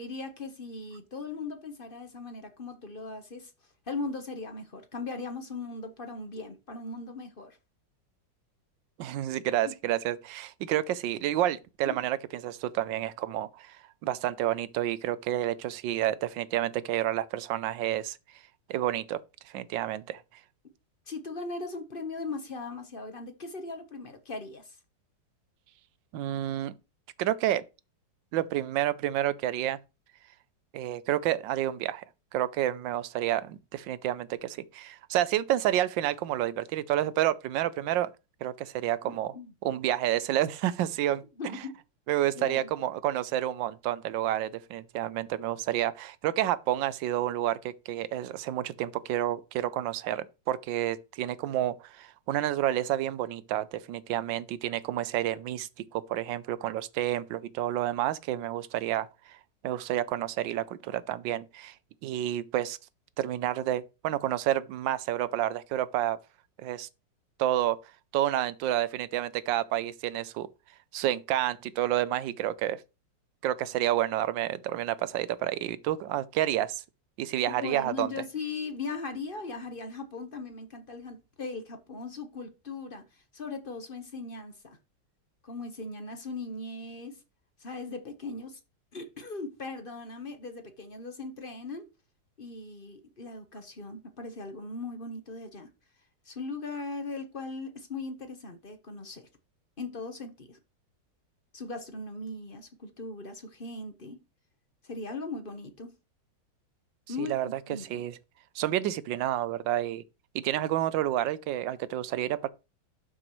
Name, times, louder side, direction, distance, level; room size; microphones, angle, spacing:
voice 1, 0.0-3.5 3.9-7.6 9.7-9.8 11.9-12.0 21.1-24.8 39.1-39.5 41.4-41.7 42.4-42.6 77.5-84.8 85.4-87.2 87.6-88.6 88.9-91.8 92.4-95.7 96.3-99.3 99.8-100.6 101.5-104.2 104.8-105.9 107.1-108.0, left 3 dB, 35° left, 1.1 m, -39 dB
voice 2, 9.0-12.2 12.4-13.8 14.0-18.2 18.7-19.2 19.5-20.2 26.1-26.7 27.2-27.6 28.3-29.8 30.7-32.0 32.3-38.1 38.4-39.3 39.6-41.6 42.1-59.4 59.6-61.7 62.0-62.8 63.2-66.2 66.6-66.9 67.4-67.8 68.1-70.5 70.9-72.8 73.4-76.8 77.2-78.1 107.2-107.5 107.9-108.1 108.5-110.0 110.3-112.5, right 13 dB, 80° right, 1.4 m, -29 dB
12.0 x 6.2 x 3.2 m
omnidirectional pair, 2.0 m